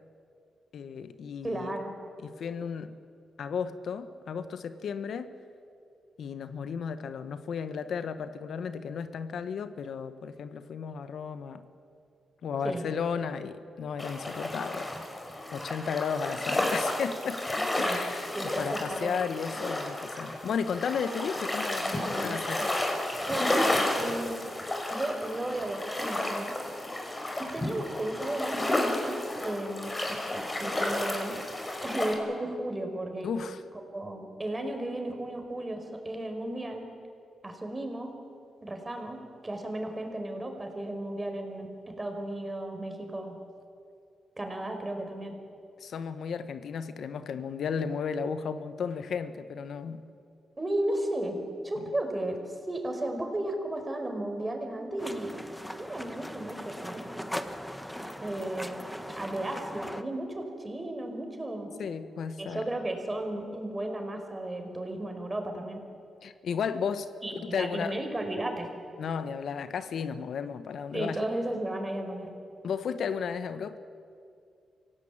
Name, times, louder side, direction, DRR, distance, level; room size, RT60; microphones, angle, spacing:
voice 1, 0.7-1.7 2.2-3.0 3.4-5.3 6.2-11.6 12.4-14.9 15.5-17.4 17.8-22.6 33.2-33.6 45.8-50.0 51.8-51.9 61.8-62.7 66.2-67.1 67.4-68.0 69.0-71.2 72.6-73.8, left 6 dB, 75° left, 11 dB, 1.2 m, -34 dB
voice 2, 1.4-1.9 12.6-12.9 17.8-18.0 18.3-19.2 21.8-22.4 23.3-24.4 24.9-26.6 27.4-31.4 31.8-33.3 33.9-36.9 37.4-38.1 38.6-39.2 39.4-43.3 44.4-45.3 50.6-51.4 51.6-52.4 52.7-55.3 55.6-57.4 57.9-61.7 62.4-65.8 67.2-68.7 70.9-72.3, right 1 dB, 25° right, 4 dB, 5.2 m, -34 dB
sound 1, 14.0-32.1, left 1 dB, 25° left, 5.0 m, -32 dB
sound 2, 55.0-60.0, equal, 5° left, 1.6 m, -39 dB
25.0 x 17.0 x 8.9 m, 2.4 s
cardioid pair, 65°, 0 cm